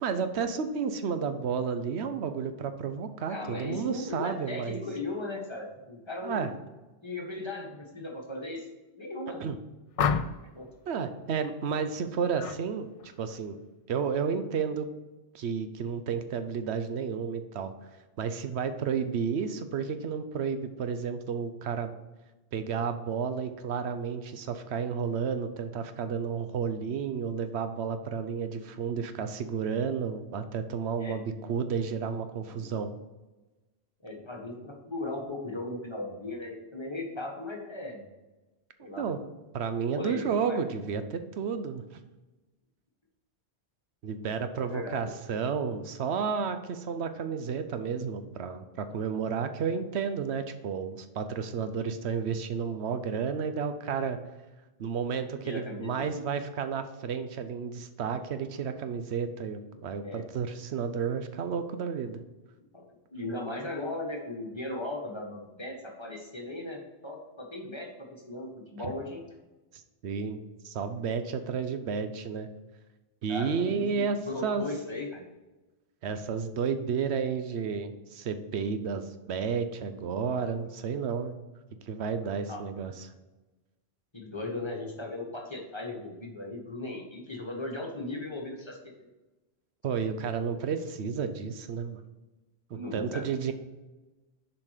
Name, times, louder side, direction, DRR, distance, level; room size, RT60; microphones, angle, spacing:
voice 1, 0.0-4.8 6.2-6.5 9.4-9.6 10.9-12.9 13.2-13.6 13.9-14.9 15.3-17.7 18.2-21.9 22.5-32.9 38.8-39.2 39.5-42.0 44.0-54.2 54.8-62.2 68.8-68.9 70.0-70.4 70.6-72.5 73.2-74.6 76.0-81.3 81.9-83.1 89.8-92.0 92.7-93.5, right 6 dB, 85° right, 9 dB, 1.0 m, -32 dB
voice 2, 3.3-6.5 7.0-8.7 8.9-9.4 10.5-10.7 31.0-31.2 32.4-32.7 34.0-38.0 38.8-39.0 39.9-40.6 44.7-45.1 55.4-56.0 60.0-60.2 62.7-62.8 63.1-69.2 73.3-75.2 82.5-82.6 84.1-88.8 92.7-93.2, left 2 dB, 25° left, -1 dB, 1.4 m, -37 dB
Door Bang and Lock, 10.0-10.6 12.3-12.6 13.0-13.4, left 6 dB, 60° left, 0.4 m, -30 dB
7.1 x 5.0 x 5.0 m, 1.1 s
omnidirectional pair, 1.1 m